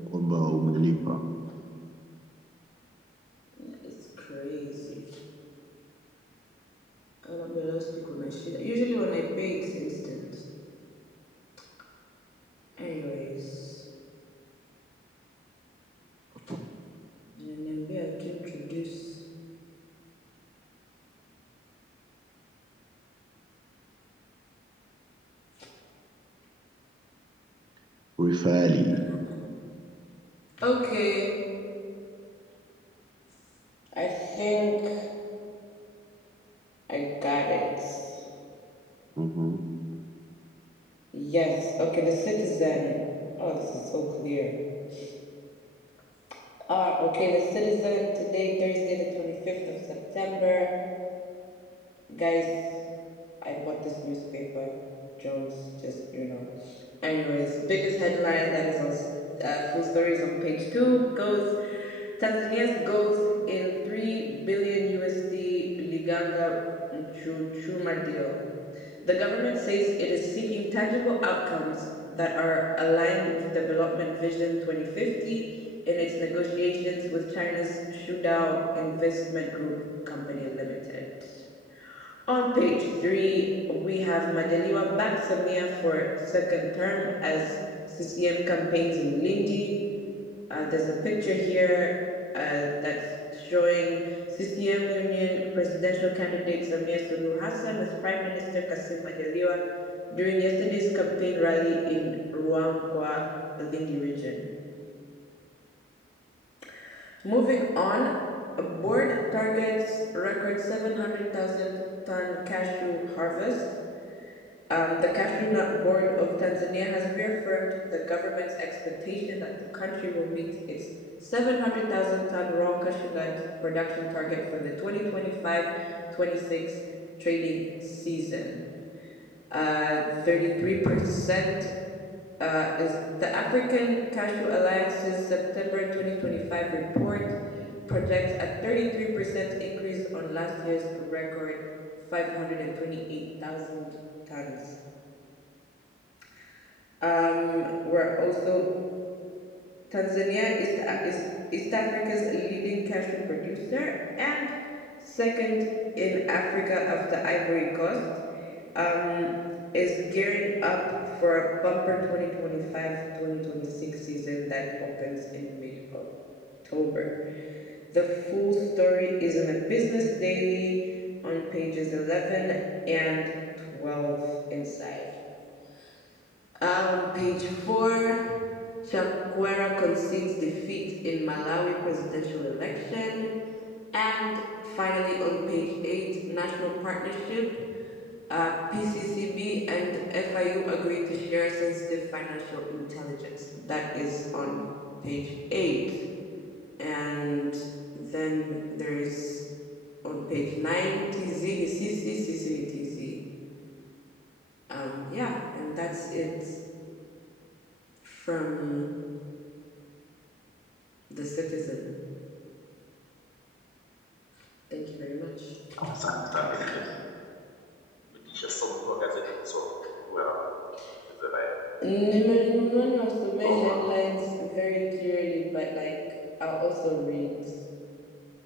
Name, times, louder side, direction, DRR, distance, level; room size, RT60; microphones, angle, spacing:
voice 1, 0.1-1.2 16.5-16.6 28.2-29.0 39.2-39.6, right 1 dB, 25° right, 8 dB, 0.4 m, -25 dB
voice 2, 3.6-5.2 7.2-10.4 12.8-13.8 17.3-19.2 30.6-31.3 33.9-35.1 36.9-38.2 41.1-43.0 43.4-44.5 44.9-45.1 46.7-50.7 52.1-52.6 53.4-54.8 55.2-56.7 57.0-59.1 59.4-66.5 66.9-68.4 68.7-75.4 75.9-79.7 80.1-81.4 81.7-87.5 87.9-89.7 90.5-92.0 92.3-99.6 100.1-103.2 103.6-104.5 106.7-108.1 108.6-113.6 114.2-114.3 114.7-118.7 119.0-120.9 121.2-123.3 123.6-126.8 127.2-128.6 129.5-131.7 132.4-137.2 137.9-141.6 142.1-143.9 144.3-144.6 146.3-146.6 147.0-148.7 149.9-151.2 151.5-154.5 155.0-155.7 156.0-158.1 158.4-159.3 159.7-166.0 166.7-171.0 171.2-172.6 172.9-173.3 173.6-175.1 175.8-175.9 176.6-178.4 178.8-183.3 183.9-187.5 188.3-194.6 195.0-196.0 196.8-197.7 197.9-199.4 200.0-203.2 204.7-206.6 208.0-208.9 211.1-211.9 214.7-215.5 216.6-216.7 218.3-218.4 220.8-221.0 221.8-225.9 226.4-227.4, left 1 dB, 35° left, -8 dB, 0.9 m, -28 dB
voice 3, 215.8-216.8 218.3-219.7 220.0-220.3 221.2-221.5 223.4-223.8, left 3 dB, 85° left, 0 dB, 0.9 m, -30 dB
8.5 x 6.0 x 4.3 m, 2.4 s
head